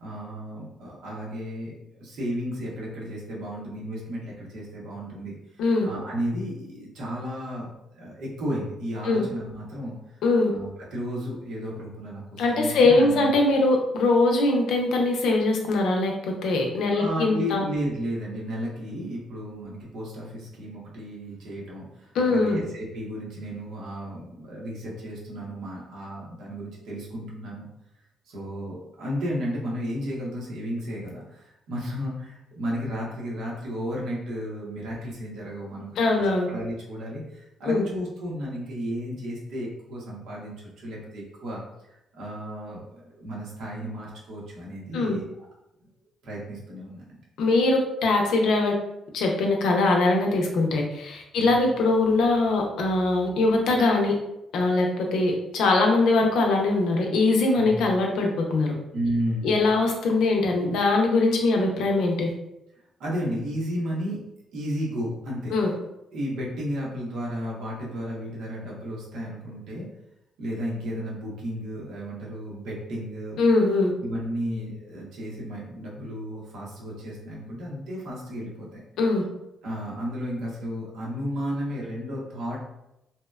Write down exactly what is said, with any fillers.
ఆహ్, ఆహ్, అలాగే సేవింగ్స్ ఎక్కడెక్కడ చేస్తే బావుంటుంది, ఇన్వెస్ట్‌మెంట్లు ఎక్కడ చేస్తే బావుంటుంది హ్మ్. ఆహ్, అనేది చాలా ఆహ్, ఎక్కువైంది. ఈ హ్మ్. ఆలోచన మాత్రం హ్మ్. ఆహ్, ప్రతిరోజు ఏదో ఒక రూపంలో అంటే నాకొస్తూనే సేవింగ్స్ ఉంది. అంటే మీరు రోజు ఇంతింతని సేవ్ జేస్తున్నారా? లేకపోతే ఆ! నెలకి లే ఇంత? లేదు లేదండి. నెలకి ఇప్పుడు మనకి పోస్ట్ ఆఫీస్ స్కీమ్ ఒకటి చేయటం. అలాగే హ్మ్. ఎస్ఐపి గురించి నేను ఆహ్, రీసెర్చ్ చేస్తున్నాను. మా ఆహ్, దాని గురించి తెలుసుకుంటున్నాను. సో, అంతే అండి. అంటే మనం ఏం చేయగలుగుతాం సేవింగ్సే గదా! మనం మనకి రాత్రికి రాత్రి ఓవర్ నైట్ మిరాకిల్స్ ఏం జరగవు. మనం అవునవును. కష్టపడాలి, చూడాలి. అలాగే హ్మ్. చూస్తూ ఉన్నాను. ఇంకా ఏం చేస్తే ఎక్కువ సంపాదించొచ్చు, లేకపోతే ఎక్కువ ఆహ్, మన స్థాయిని మార్చుకోవచ్చు అనేది హ్మ్. ప్రయత్నిస్తూనే ఉన్నానండి. మీరు టాక్సీ డ్రైవర్ చెప్పిన కథ ఆధారంగా తీసుకుంటే, ఇలాగ హ్మ్. ఇప్పుడు ఉన్న ఆహ్, యువత గాని ఆహ్, లేకపోతే చాలామంది వరకు అలానే ఉన్నారు. ఈజీ మనీకి హ్మ్. అలవాటు పడిపోతున్నారు. హ్మ్. ఎలా వస్తుంది ఏంటని దాని గురించి మీ అభిప్రాయం ఏంటి? అదే అండి. ఈజీ మనీ, ఈజీ గో అంతే. హ్మ్. ఈ బెట్టింగ్ యాప్‌ల ద్వారా, వాటి ద్వారా, వీటి ద్వారా డబ్బులొస్తాయనుకుంటే, లేదా ఇంకేదైనా బుకింగ్ ఏమంటారు బెట్టింగ్ హ్మ్. హ్మ్. ఇవన్నీ ఆహ్, చేసి మ డబ్బులు ఫాస్ట్‌గా వచ్చేస్తున్నాయనుకుంటే అంతే ఫాస్ట్‌గా ఎళ్ళిపోతాయి. హ్మ్. ఆహ్, అందులో ఇంకసలు అనుమానమే రెండో థాట్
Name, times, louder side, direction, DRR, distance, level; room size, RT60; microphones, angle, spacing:
voice 1, 0.0-7.7 7.9-10.0 10.5-13.3 16.9-27.7 28.3-45.2 46.2-47.2 51.4-51.6 57.6-57.8 58.9-59.6 63.0-64.2 64.5-65.6 66.1-69.9 70.4-73.4 74.0-78.8 79.6-82.6, equal, 80° right, -4 dB, 0.9 m, -33 dB
voice 2, 12.4-17.6 22.1-22.6 36.0-36.5 37.7-37.8 44.9-45.2 47.4-48.7 49.1-54.1 54.5-58.7 59.4-62.3 65.5-65.7 73.4-73.9 79.0-79.2, left 2 dB, 80° left, 1 dB, 0.5 m, -22 dB
2.8 x 2.1 x 2.3 m, 0.86 s
cardioid pair, 90°, 0 cm